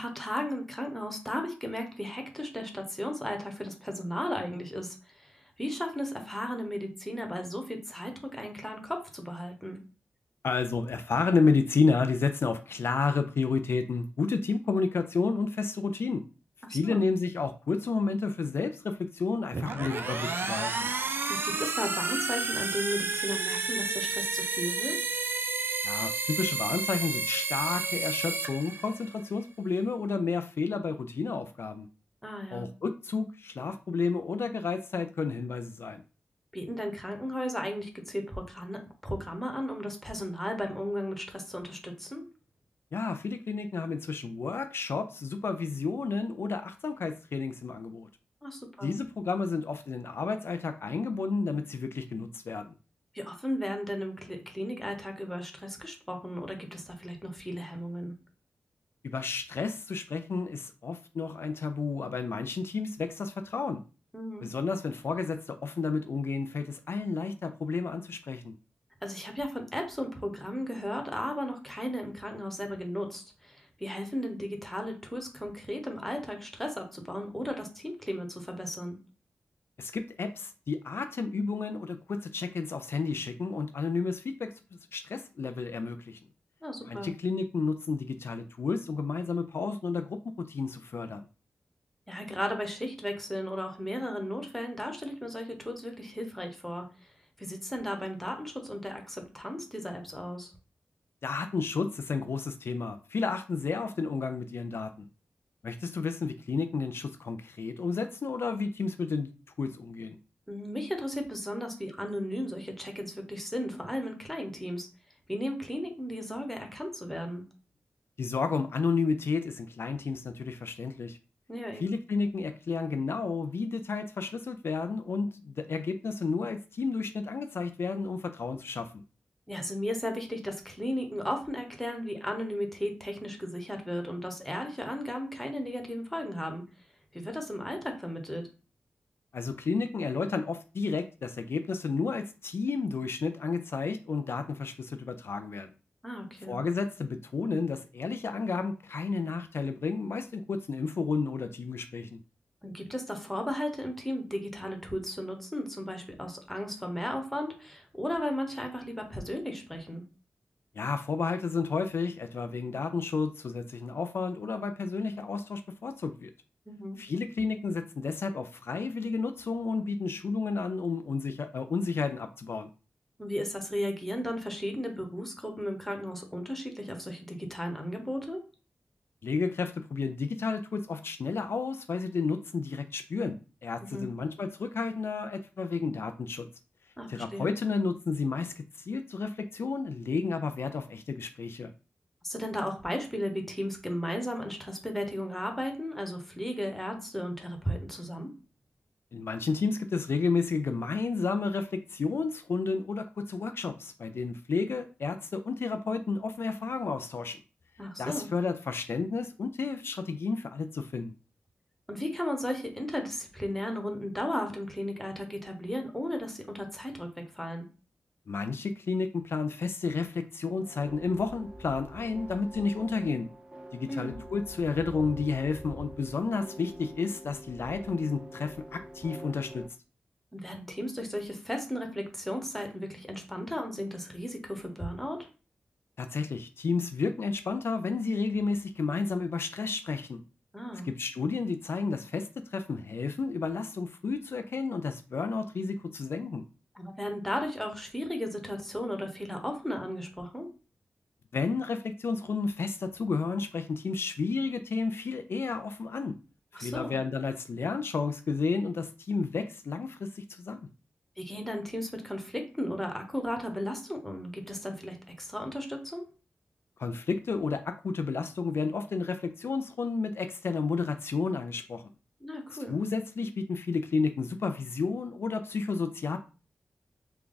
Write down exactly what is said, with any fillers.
Paar Tagen im Krankenhaus, da habe ich gemerkt, wie hektisch der Stationsalltag für das Personal eigentlich ist. Wie schaffen es erfahrene Mediziner bei so viel Zeitdruck, einen klaren Kopf zu behalten? Also erfahrene Mediziner, die setzen auf klare Prioritäten, gute Teamkommunikation und feste Routinen. Ach Viele so. nehmen sich auch kurze Momente für Selbstreflexion, einfach um den Überblick zu behalten. Und gibt es da Warnzeichen, an denen Mediziner merken, dass der Stress zu viel wird? Ja, typische Warnzeichen sind starke Erschöpfung, Konzentrationsprobleme oder mehr Fehler bei Routineaufgaben. Ah ja. Auch Rückzug, Schlafprobleme oder Gereiztheit können Hinweise sein. Bieten denn Krankenhäuser eigentlich gezielt Programme, Programme an, um das Personal beim Umgang mit Stress zu unterstützen? Ja, viele Kliniken haben inzwischen Workshops, Supervisionen oder Achtsamkeitstrainings im Angebot. Ach super. Diese Programme sind oft in den Arbeitsalltag eingebunden, damit sie wirklich genutzt werden. Wie offen werden denn im Kli- Klinikalltag über Stress gesprochen oder gibt es da vielleicht noch viele Hemmungen? Über Stress zu sprechen ist oft noch ein Tabu, aber in manchen Teams wächst das Vertrauen. Mhm. Besonders wenn Vorgesetzte offen damit umgehen, fällt es allen leichter, Probleme anzusprechen. Also ich habe ja von Apps und Programmen gehört, aber noch keine im Krankenhaus selber genutzt. Wie helfen denn digitale Tools konkret im Alltag, Stress abzubauen oder das Teamklima zu verbessern? Es gibt Apps, die Atemübungen oder kurze Check-ins aufs Handy schicken und anonymes Feedback zum Stresslevel ermöglichen. Ja, Manche super. Kliniken nutzen digitale Tools, um gemeinsame Pausen oder Gruppenroutinen zu fördern. Ja, gerade bei Schichtwechseln oder auch mehreren Notfällen, da stelle ich mir solche Tools wirklich hilfreich vor. Wie sieht es denn da beim Datenschutz und der Akzeptanz dieser Apps aus? Datenschutz ist ein großes Thema. Viele achten sehr auf den Umgang mit ihren Daten. Möchtest du wissen, wie Kliniken den Schutz konkret umsetzen oder wie Teams mit den Tools umgehen? Mich interessiert besonders, wie anonym solche Check-ins wirklich sind, vor allem in kleinen Teams. Wie nehmen Kliniken die Sorge, erkannt zu werden? Die Sorge um Anonymität ist in kleinen Teams natürlich verständlich. Ja, Viele eben. Kliniken erklären genau, wie Details verschlüsselt werden und die Ergebnisse nur als Teamdurchschnitt angezeigt werden, um Vertrauen zu schaffen. Ja, also mir ist sehr wichtig, dass Kliniken offen erklären, wie Anonymität technisch gesichert wird und dass ehrliche Angaben keine negativen Folgen haben. Wie wird das im Alltag vermittelt? Also Kliniken erläutern oft direkt, dass Ergebnisse nur als Teamdurchschnitt angezeigt und Daten verschlüsselt übertragen werden. Ah, okay. Vorgesetzte betonen, dass ehrliche Angaben keine Nachteile bringen, meist in kurzen Inforunden oder Teamgesprächen. Und gibt es da Vorbehalte im Team, digitale Tools zu nutzen, zum Beispiel aus Angst vor Mehraufwand oder weil manche einfach lieber persönlich sprechen? Ja, Vorbehalte sind häufig, etwa wegen Datenschutz, zusätzlichen Aufwand oder weil persönlicher Austausch bevorzugt wird. Mhm. Viele Kliniken setzen deshalb auf freiwillige Nutzung und bieten Schulungen an, um Unsicher äh, Unsicherheiten abzubauen. Und wie ist das? Reagieren dann verschiedene Berufsgruppen im Krankenhaus unterschiedlich auf solche digitalen Angebote? Pflegekräfte probieren digitale Tools oft schneller aus, weil sie den Nutzen direkt spüren. Ärzte sind Mhm. manchmal zurückhaltender, etwa wegen Datenschutz. Ah, verstehe. Therapeutinnen nutzen sie meist gezielt zur Reflexion, legen aber Wert auf echte Gespräche. Hast du denn da auch Beispiele, wie Teams gemeinsam an Stressbewältigung arbeiten, also Pflege, Ärzte und Therapeuten zusammen? In manchen Teams gibt es regelmäßige gemeinsame Reflexionsrunden oder kurze Workshops, bei denen Pflege, Ärzte und Therapeuten offene Erfahrungen austauschen. Ach Das so. fördert Verständnis und hilft, Strategien für alle zu finden. Und wie kann man solche interdisziplinären Runden dauerhaft im Klinikalltag etablieren, ohne dass sie unter Zeitdruck wegfallen? Manche Kliniken planen feste Reflexionszeiten im Wochenplan ein, damit sie nicht untergehen. Digitale Mhm. Tools zur Erinnerung, die helfen und besonders wichtig ist, dass die Leitung diesen Treffen aktiv unterstützt. Und werden Teams durch solche festen Reflexionszeiten wirklich entspannter und sinkt das Risiko für Burnout? Tatsächlich, Teams wirken entspannter, wenn sie regelmäßig gemeinsam über Stress sprechen. Es Ah. gibt Studien, die zeigen, dass feste Treffen helfen, Überlastung früh zu erkennen und das Burnout-Risiko zu senken. Aber werden dadurch auch schwierige Situationen oder Fehler offener angesprochen? Wenn Reflexionsrunden fest dazugehören, sprechen Teams schwierige Themen viel eher offen an. Ach Fehler so. werden dann als Lernchance gesehen und das Team wächst langfristig zusammen. Wie gehen dann Teams mit Konflikten oder akkurater Belastung um? Gibt es dann vielleicht extra Unterstützung? Konflikte oder akute Belastungen werden oft in Reflexionsrunden mit externer Moderation angesprochen. Na cool. Zusätzlich bieten viele Kliniken Supervision oder Psychosozial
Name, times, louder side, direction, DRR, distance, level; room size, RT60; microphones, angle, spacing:
voice 1, 0.0-9.8 16.7-17.0 21.3-25.1 32.2-32.7 36.5-42.2 48.4-49.0 53.1-58.1 64.1-64.5 69.0-79.0 86.6-87.1 92.1-96.8 97.4-100.5 110.5-114.9 115.3-117.4 121.5-122.0 129.5-136.6 137.1-138.5 146.0-146.6 152.6-160.0 166.7-167.0 173.2-178.4 183.8-184.1 187.0-187.5 192.2-198.3 207.8-208.3 211.9-217.6 223.9-224.2 230.3-235.3 240.5-240.9 246.7-250.5 256.5-257.0 261.2-266.0 272.2-272.7, equal, 5° left, 3 dB, 1.2 m, -35 dB
voice 2, 10.4-16.2 16.7-20.9 25.8-31.9 32.5-36.0 42.9-48.1 48.8-52.6 59.0-63.8 64.4-68.5 79.8-84.5 84.9-86.2 86.8-91.3 101.2-104.9 105.6-109.3 109.6-110.2 118.2-121.2 121.7-129.0 139.3-145.7 146.5-152.2 160.8-166.3 167.0-172.7 179.2-183.4 183.6-186.5 187.1-191.7 199.1-207.4 208.0-211.1 218.3-223.3 223.7-229.6 236.0-240.2 240.8-246.4 251.3-256.2 256.5-260.7 266.8-271.8 272.7-276.2, left 4 dB, 65° left, 8 dB, 0.3 m, -31 dB
sound 1, 19.5-29.2, right 4 dB, 55° right, 0.4 m, -31 dB
sound 2, 220.6-229.7, right 1 dB, 20° right, 0.7 m, -45 dB
3.4 x 2.3 x 3.9 m, 0.34 s
cardioid pair, 45°, 4 cm